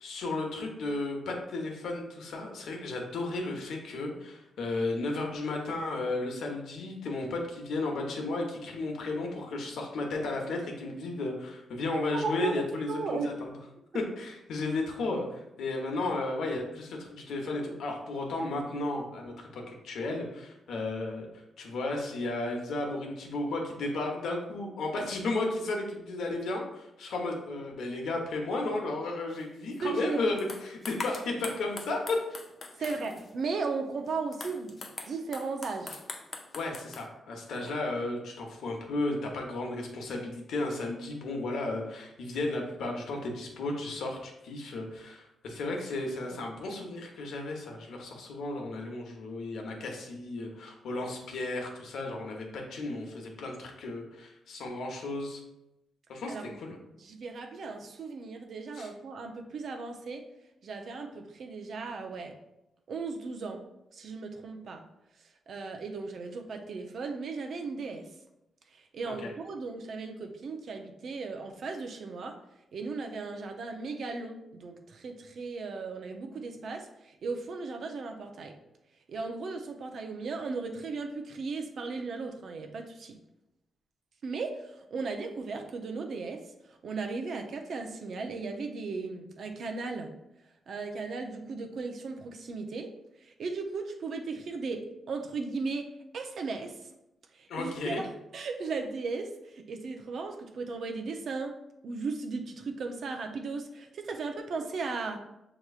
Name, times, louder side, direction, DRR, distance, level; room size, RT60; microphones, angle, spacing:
voice 1, 0.0-13.5 13.9-21.3 21.6-30.3 30.6-32.2 32.8-32.9 36.5-55.4 56.1-56.8 58.8-58.9 69.0-69.3 97.5-98.0, left 2 dB, 75° left, 1 dB, 0.9 m, -34 dB
voice 2, 12.1-13.3 29.8-30.2 32.8-34.8 35.1-35.9 37.6-37.7 46.3-46.4 56.3-56.6 57.0-60.2 60.6-62.4 62.9-63.6 63.9-64.8 65.5-68.1 68.7-72.4 72.7-78.6 79.1-83.2 84.2-86.4 86.7-90.1 90.7-92.9 93.2-95.9 96.1-96.8 97.3-101.6 101.8-105.2, right 4 dB, 55° right, 4 dB, 0.5 m, -36 dB
sound 1, 29.7-29.8 30.4-33.3 34.1-37.1, left 3 dB, 30° left, 0.5 m, -42 dB
6.7 x 2.9 x 2.4 m, 0.88 s
wide cardioid pair, 145°, 0 cm